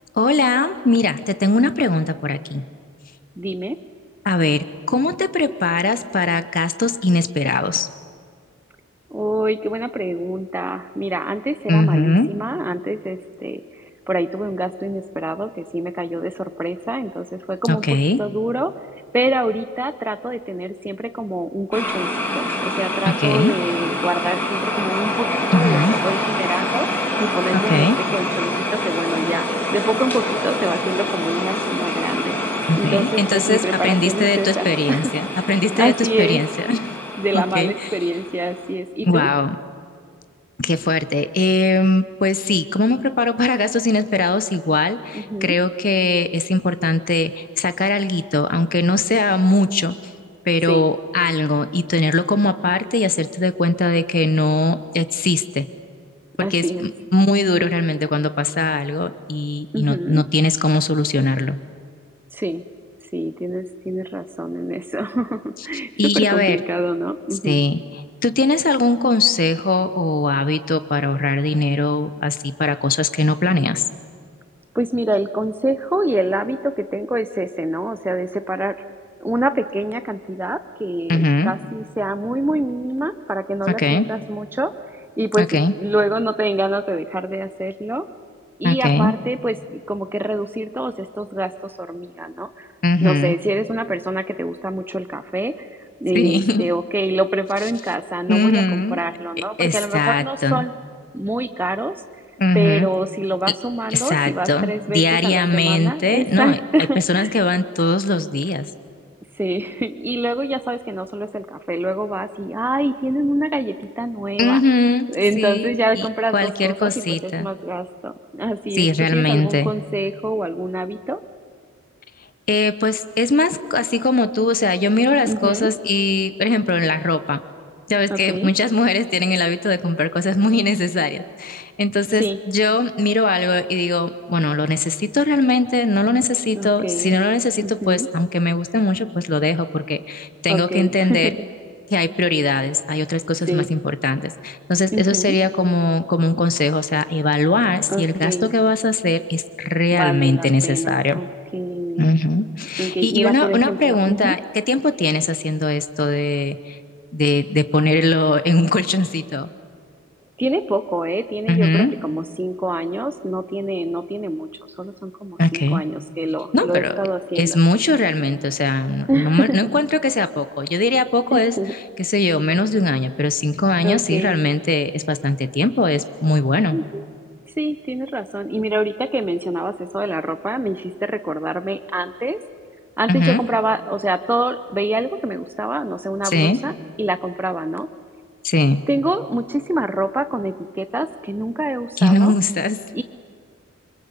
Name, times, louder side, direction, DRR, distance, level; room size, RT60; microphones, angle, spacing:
voice 1, 0.2-2.6 4.2-7.9 11.7-12.3 17.7-18.2 23.1-23.5 25.5-26.0 27.5-28.0 32.7-37.0 37.3-37.9 39.0-39.6 40.6-49.9 50.5-55.6 56.4-61.6 66.0-66.6 67.5-67.8 68.2-73.8 81.1-81.5 83.7-84.1 85.4-85.7 88.6-89.1 92.8-93.3 96.1-96.7 98.3-99.0 99.6-100.6 102.4-102.9 103.9-106.6 107.1-108.7 114.4-115.1 115.4-116.1 116.3-117.5 118.8-119.7 122.5-127.4 127.9-141.3 141.9-151.2 152.0-156.8 157.1-159.5 161.5-161.9 165.4-165.8 166.5-166.9 167.4-171.5 172.0-176.8 183.1-183.4 186.2-186.6 188.4-188.8 192.0-192.8, left 3 dB, 40° left, 14 dB, 0.9 m, -19 dB
voice 2, 3.4-3.8 9.1-17.8 18.2-18.7 19.1-27.9 28.1-29.5 29.7-32.5 32.8-35.1 35.7-36.4 37.2-39.3 45.1-45.5 50.7-50.9 56.4-56.9 59.7-60.2 62.3-62.6 63.1-67.6 74.7-78.7 79.2-84.7 85.2-88.0 88.6-89.6 89.9-92.7 93.0-95.7 96.0-100.7 101.1-101.9 102.5-107.3 109.4-114.6 115.1-121.2 125.2-125.7 128.1-128.5 132.2-132.4 136.5-137.2 137.6-138.1 140.5-141.3 143.5-143.7 144.9-145.4 147.9-148.5 149.9-151.3 151.5-152.1 152.8-154.3 160.4-164.5 164.8-167.6 169.1-169.6 171.3-171.7 173.8-174.4 176.7-177.0 177.6-182.4 183.0-186.7 187.0-187.9 188.9-192.3 192.9-193.0, right 1 dB, 10° right, 12 dB, 0.6 m, -24 dB
sound 1, 21.7-38.7, left 1 dB, 10° left, 2.4 m, -25 dB
27.5 x 25.0 x 8.3 m, 2.1 s
head